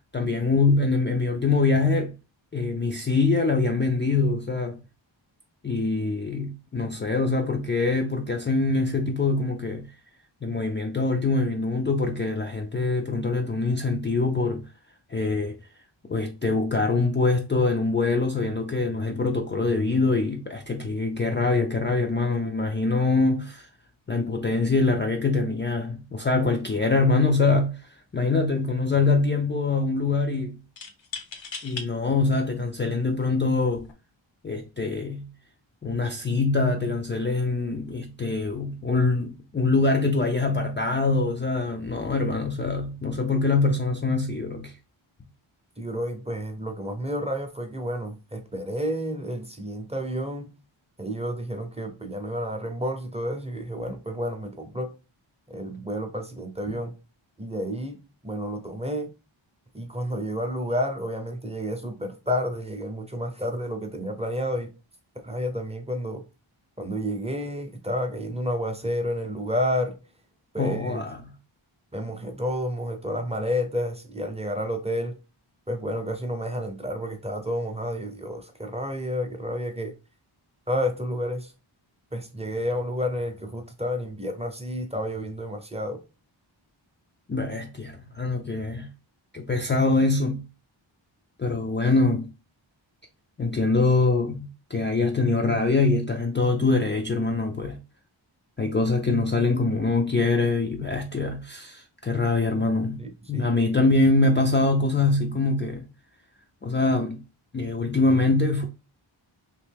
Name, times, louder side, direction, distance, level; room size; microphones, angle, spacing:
voice 1, 0.1-2.1 2.5-4.8 5.6-9.9 10.4-14.6 15.1-15.6 16.1-23.7 24.1-27.8 28.1-30.6 31.6-33.9 34.4-35.3 35.8-44.7 56.7-56.8 70.6-71.3 87.3-88.9 89.3-90.5 91.4-92.3 93.4-97.8 98.6-105.9 106.6-107.2 107.5-108.7, left 3 dB, 25° left, 0.4 m, -24 dB
sound 1, 27.6-27.9 28.2-28.8 30.8-31.9 32.6-32.7 33.6-33.9, left 5 dB, 65° left, 0.7 m, -38 dB
voice 2, 45.8-50.5 51.0-54.9 55.5-56.9 57.4-59.1 59.7-64.7 65.2-66.2 66.8-70.0 70.5-71.0 71.9-75.1 75.7-79.9 80.7-81.5 82.1-86.0 103.0-103.5, equal, 15° right, 0.7 m, -30 dB
3.1 x 2.6 x 3.4 m
wide cardioid pair, 85°, 49 cm